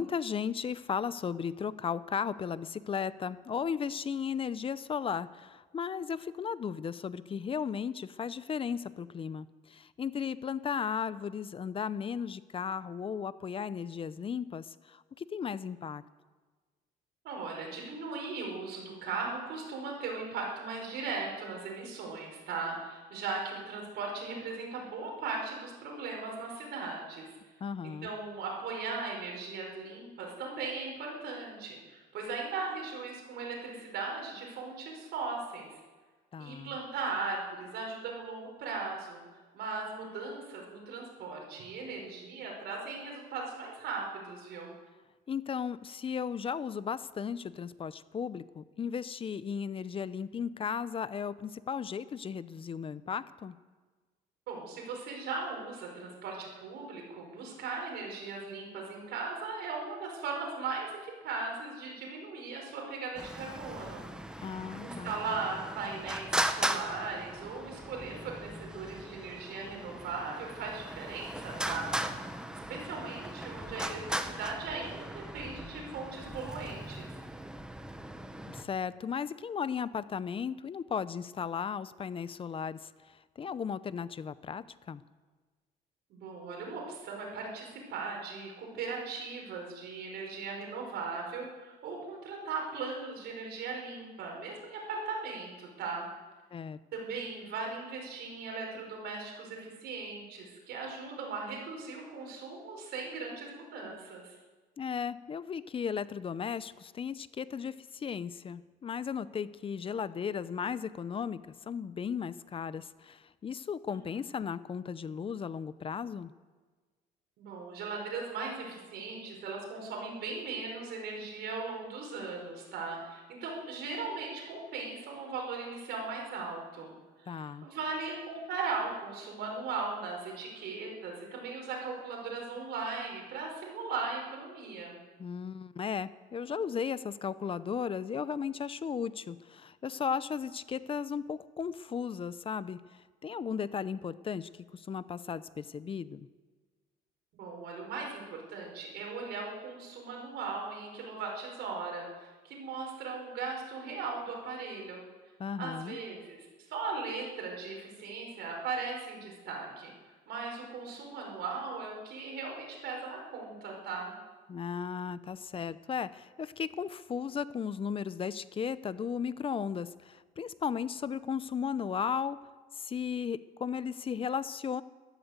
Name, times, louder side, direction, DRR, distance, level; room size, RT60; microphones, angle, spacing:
voice 1, 0.0-16.0 27.6-28.1 36.3-36.7 45.3-53.6 64.4-65.1 78.5-82.9 83.4-85.0 96.5-96.8 104.8-116.3 127.3-127.7 135.2-142.8 143.2-146.3 155.4-156.0 164.5-172.4 172.7-174.8, left 7 dB, 35° left, 17 dB, 0.6 m, -35 dB
voice 2, 17.2-27.4 27.8-35.8 36.4-44.7 54.5-64.1 64.8-71.9 72.5-77.1 86.1-96.1 96.9-104.4 113.9-114.0 117.4-126.9 127.2-135.0 147.3-155.0 155.6-156.4 156.7-164.1, right 4 dB, 75° right, 0 dB, 5.2 m, -38 dB
Traffic noise roadway noise, 63.2-78.7, right 1 dB, 5° right, 1.1 m, -38 dB
13.5 x 13.0 x 8.1 m, 1.4 s
cardioid pair, 110°, 17 cm